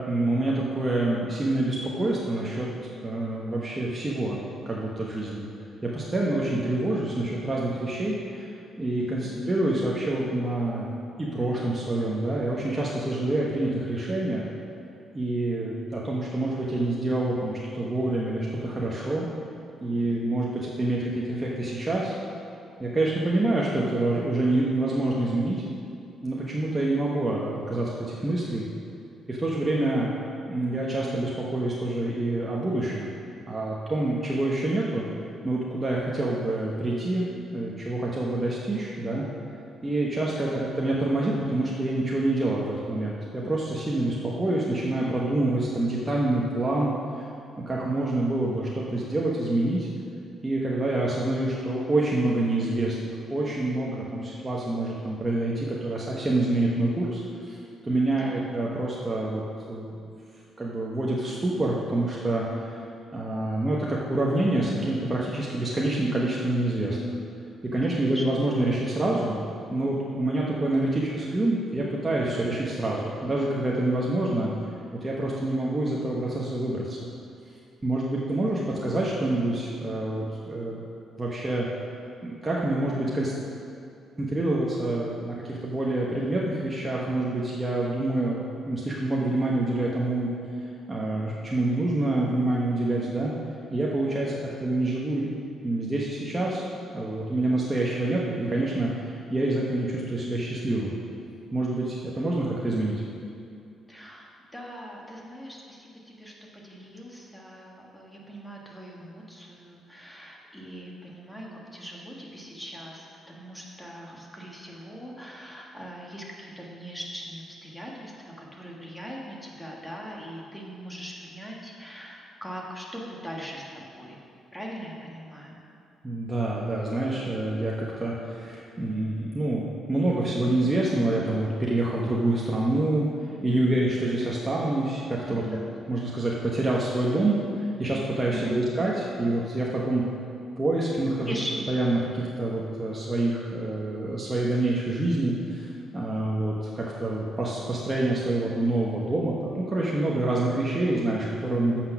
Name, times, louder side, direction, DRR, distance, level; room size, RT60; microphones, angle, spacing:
voice 1, 0.1-4.4 4.7-5.5 5.8-8.5 8.8-14.5 15.1-19.3 19.8-22.1 22.8-25.6 26.2-28.6 29.3-30.1 30.5-33.1 33.5-35.0 35.4-37.3 37.5-39.2 39.8-46.9 47.7-49.9 50.4-59.4 59.7-60.0 60.6-62.8 63.1-67.1 67.7-69.4 69.7-74.5 75.0-77.1 77.8-80.8 81.2-81.7 82.2-83.3 84.2-90.3 90.9-93.3 93.7-95.3 95.6-96.6 96.9-101.0 101.5-103.0 126.0-133.1 133.4-135.4 135.9-140.0 140.6-141.4 141.7-151.8, right 2 dB, 20° right, -4 dB, 1.0 m, -27 dB
voice 2, 9.0-9.3 19.9-20.3 40.3-40.6 58.1-58.4 67.8-68.2 103.9-124.2 124.5-125.6 133.3-133.7 135.2-135.6 138.3-138.6 141.2-141.9, equal, 5° left, -2 dB, 1.6 m, -40 dB
7.5 x 6.0 x 5.8 m, 2.5 s
cardioid pair, 90°, 0 cm